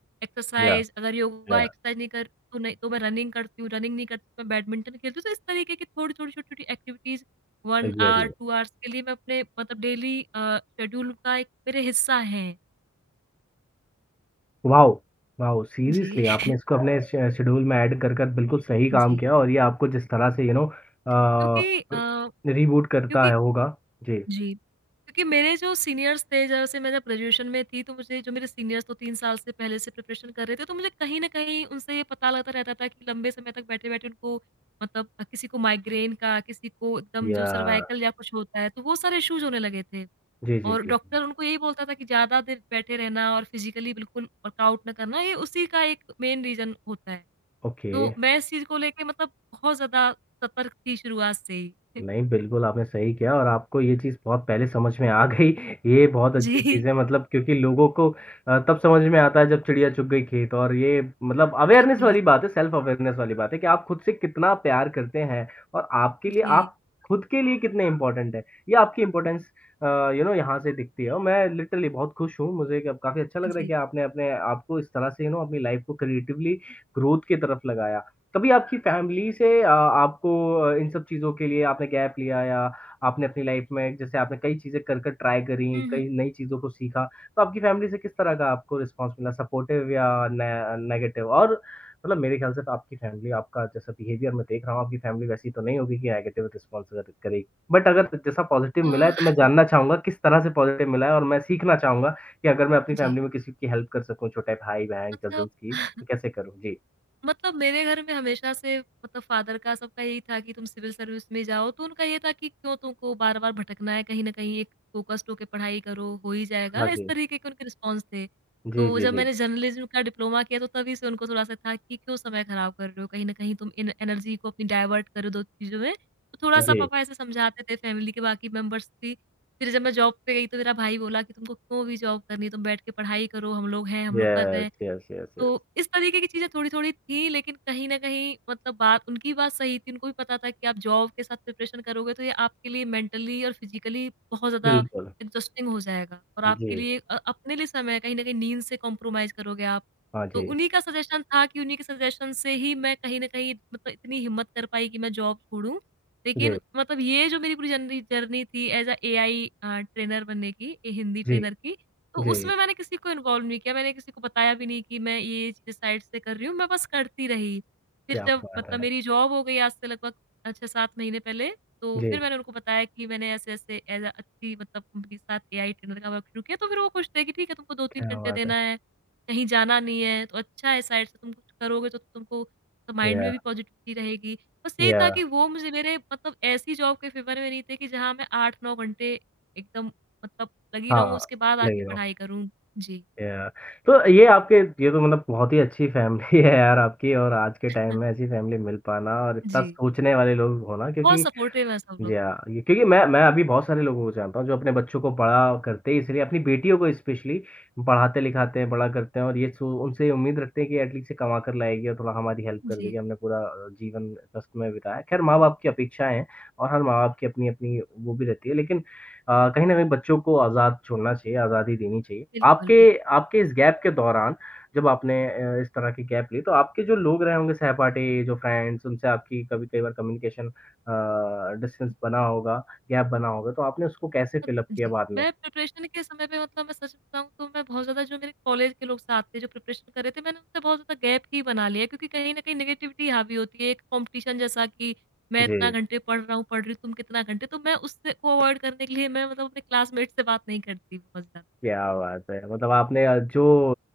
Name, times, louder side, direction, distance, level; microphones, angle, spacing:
voice 1, 0.4-2.3 2.5-7.2 7.6-12.6 15.9-16.5 18.9-19.2 21.4-22.3 23.2-23.3 24.3-24.6 25.1-34.4 34.9-35.1 35.3-36.4 36.8-40.1 40.6-44.3 44.6-47.2 47.9-49.3 49.6-50.1 50.4-51.7 56.4-56.8 61.7-62.1 66.4-66.7 73.4-73.7 85.7-86.1 98.8-99.3 103.0-103.1 105.3-105.9 107.2-108.8 109.1-114.6 114.9-118.3 118.8-126.0 126.4-129.1 129.6-134.7 135.4-141.3 141.6-144.8 145.2-149.8 150.3-153.6 153.8-155.8 156.2-161.7 162.1-165.5 165.8-167.6 168.1-170.1 170.4-171.6 171.8-174.1 174.4-178.8 179.3-181.3 181.6-182.5 182.9-184.4 184.8-189.2 189.6-189.9 190.4-190.5 190.7-192.5 192.8-193.0 197.9-198.0 199.4-199.7 201.0-202.1 212.6-212.9 222.3-222.7 234.7-234.8 235.1-244.9 245.3-251.3, right 4 dB, 50° right, 7.0 m, -27 dB
voice 2, 7.8-8.3 14.6-15.0 15.4-21.6 21.9-22.0 22.4-23.7 24.0-24.3 37.2-37.9 40.4-40.8 47.6-48.1 52.0-66.7 67.1-68.4 68.7-69.5 69.8-78.0 78.3-93.7 94.0-97.4 97.7-105.7 106.1-106.8 116.8-117.1 118.6-119.2 126.6-126.9 134.1-135.3 144.6-145.0 146.6-146.8 150.1-150.5 156.4-156.6 161.3-161.4 162.2-162.5 168.1-168.3 171.9-172.2 178.0-178.4 183.0-183.3 184.8-185.1 190.9-191.2 191.6-192.0 193.2-201.2 202.0-230.5 230.9-235.2 245.5-245.7 251.6-253.7, equal, 5° left, 7.6 m, -22 dB
head